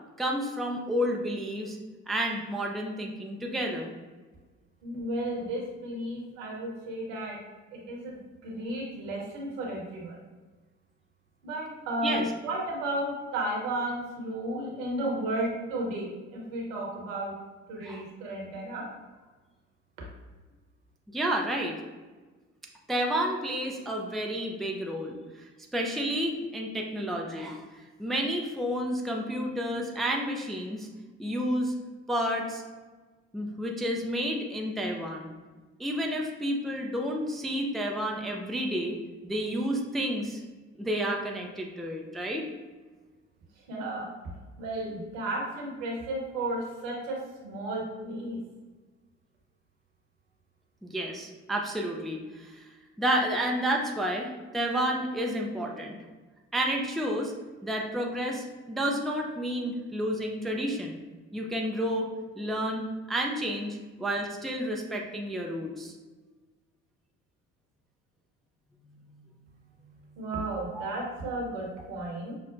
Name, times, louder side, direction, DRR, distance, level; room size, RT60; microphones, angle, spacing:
voice 1, 0.2-1.8 2.1-3.9 12.0-12.2 17.8-18.0 21.1-21.8 22.9-25.5 25.7-27.6 28.0-30.9 31.2-31.7 32.1-32.6 33.3-35.3 35.8-38.9 39.2-40.4 40.7-42.4 50.8-52.6 53.0-56.0 56.5-57.3 57.6-61.0 61.3-62.1 62.4-65.9 70.8-70.9, equal, ahead, 0 dB, 0.5 m, -30 dB
voice 2, 4.8-7.4 7.7-10.2 11.4-17.3 17.7-18.8 43.6-44.1 44.6-47.2 47.4-48.4 70.2-72.4, right 1 dB, 75° right, -2 dB, 1.2 m, -33 dB
6.1 x 2.1 x 2.6 m, 1.3 s
hypercardioid pair, 55°, 38 cm